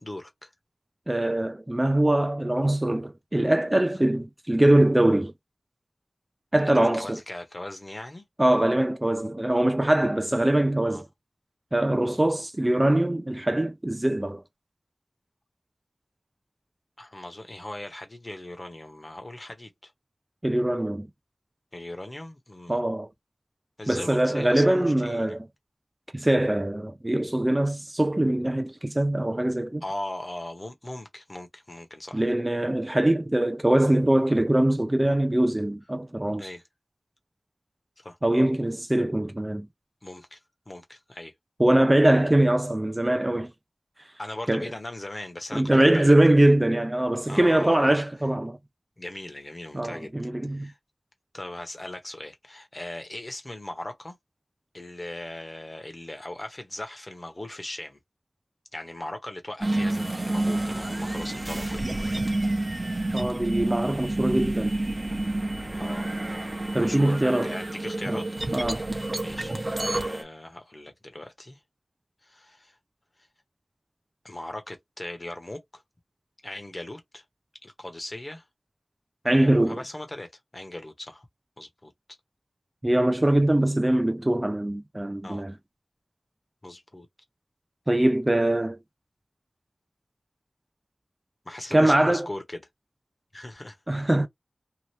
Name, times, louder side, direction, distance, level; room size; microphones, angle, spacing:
voice 1, 0.0-0.5 6.7-8.2 10.8-11.0 17.0-19.9 21.7-22.8 23.8-25.4 29.8-32.2 36.4-36.6 38.0-38.2 40.0-40.4 40.7-41.3 44.2-46.0 46.4-46.5 47.3-48.0 49.0-50.1 50.5-50.8 51.3-54.2 54.7-58.0 58.7-62.4 65.7-66.1 66.8-71.6 72.2-72.8 74.2-75.8 76.4-77.2 77.6-78.4 79.2-81.3 81.6-81.9 85.2-85.4 86.6-87.1 91.4-92.6 93.3-93.8, left 1 dB, 35° left, 0.9 m, -39 dB
voice 2, 1.1-5.3 6.5-7.2 8.4-11.1 11.7-14.4 20.4-21.1 22.7-23.1 23.9-25.4 26.1-29.8 32.1-36.5 38.2-39.7 41.6-43.5 44.5-44.7 45.5-48.6 49.7-50.7 63.1-64.8 66.7-67.6 68.1-68.2 68.5-68.9 79.2-79.8 82.8-85.5 87.9-88.8 91.7-92.3 93.9-94.3, right 1 dB, 25° right, 0.4 m, -22 dB
sound 1, 59.6-70.2, right 2 dB, 40° right, 0.8 m, -29 dB
2.8 x 2.4 x 3.2 m
wide cardioid pair, 60°, 0 cm